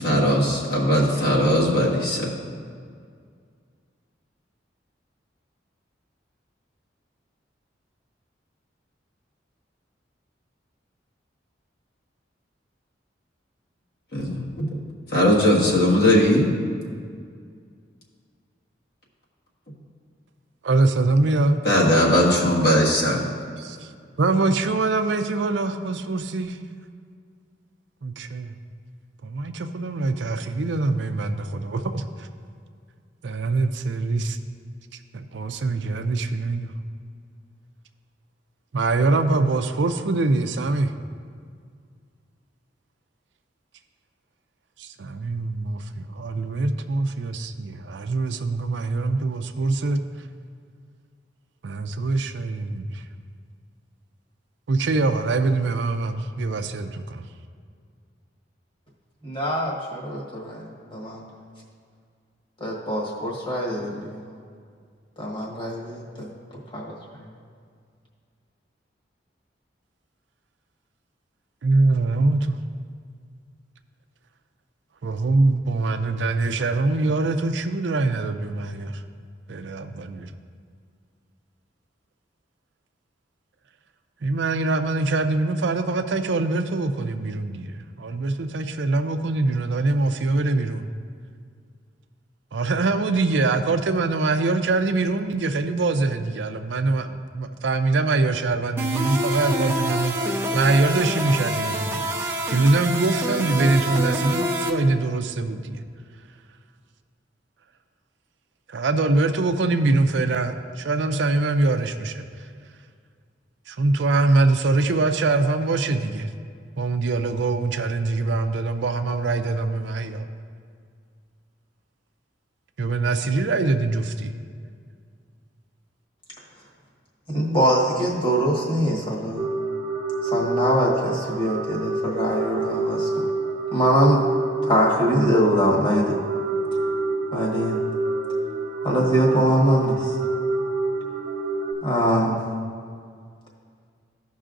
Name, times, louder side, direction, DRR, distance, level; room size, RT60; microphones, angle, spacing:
voice 1, 0.0-2.3 14.1-14.7 15.1-16.5 21.6-23.2, left 1 dB, 55° left, -4 dB, 1.6 m, -19 dB
voice 2, 20.6-21.6 23.6-23.9 24.2-26.6 28.0-28.6 29.2-32.3 33.2-34.4 35.1-36.7 38.7-40.9 44.8-50.0 51.6-53.0 54.7-57.2 71.6-72.6 75.0-79.0 79.5-80.3 84.2-90.9 92.5-105.8 108.7-112.2 113.7-116.3 116.8-120.3 122.8-124.4, right 3 dB, 75° right, 8 dB, 0.5 m, -23 dB
voice 3, 59.2-60.6 60.9-61.3 62.6-64.2 65.2-66.3 66.7-67.0 127.3-129.4 130.2-133.1 133.7-134.2 134.6-136.1 137.3-137.8 138.8-140.2 141.8-142.4, equal, 25° left, -3 dB, 1.5 m, -23 dB
sound 1, 98.8-104.7, equal, 15° right, 0.7 m, -26 dB
sound 2, 129.4-141.7, right 2 dB, 50° right, 1.2 m, -27 dB
15.0 x 5.5 x 2.5 m, 2.1 s
head